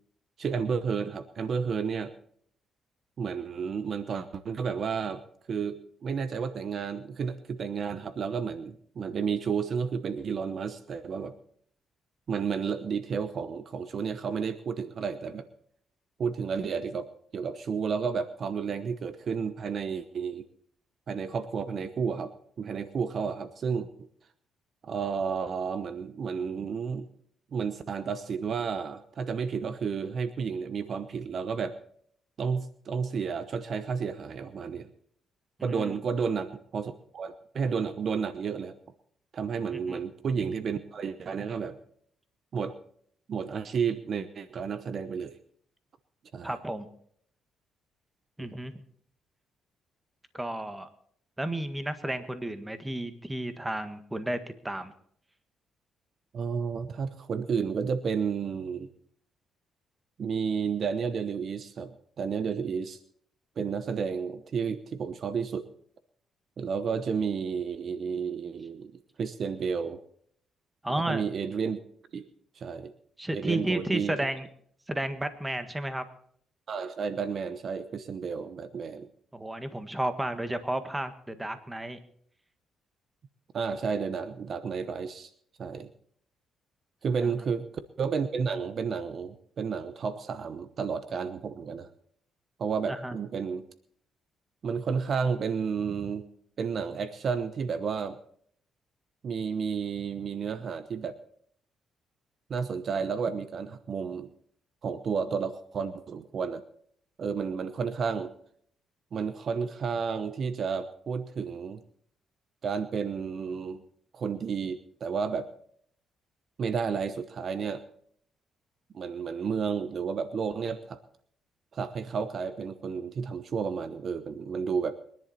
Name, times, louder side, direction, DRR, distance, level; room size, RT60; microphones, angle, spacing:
voice 1, 0.4-2.1 3.2-5.2 5.5-11.3 12.3-15.5 16.2-20.5 21.1-22.3 22.6-24.1 24.8-27.1 27.5-31.8 32.4-34.9 35.6-38.7 39.3-41.8 42.5-42.8 43.3-45.4 46.3-46.5 48.4-48.5 56.3-58.9 60.2-63.0 63.6-65.7 66.6-68.9 69.2-70.0 70.9-71.8 72.1-72.3 72.6-72.9 73.3-74.1 76.7-79.1 83.5-85.3 85.6-85.9 87.0-87.7 88.0-91.9 92.6-93.7 94.6-96.3 96.6-98.2 99.2-101.1 102.5-104.3 104.8-106.6 107.2-108.3 109.1-111.8 112.6-113.8 114.1-115.5 116.6-117.8 118.9-121.0 121.7-124.9, right 6 dB, 55° right, 12 dB, 0.9 m, -31 dB
voice 2, 35.6-36.0 39.7-40.0 46.4-46.9 48.4-48.7 50.3-50.9 51.4-54.9 70.8-71.2 73.2-74.5 74.9-76.1 79.3-82.0 87.2-87.3 92.9-93.2, right 1 dB, 10° right, 9 dB, 1.6 m, -32 dB
23.0 x 10.5 x 4.2 m, 0.63 s
cardioid pair, 90°, 0 cm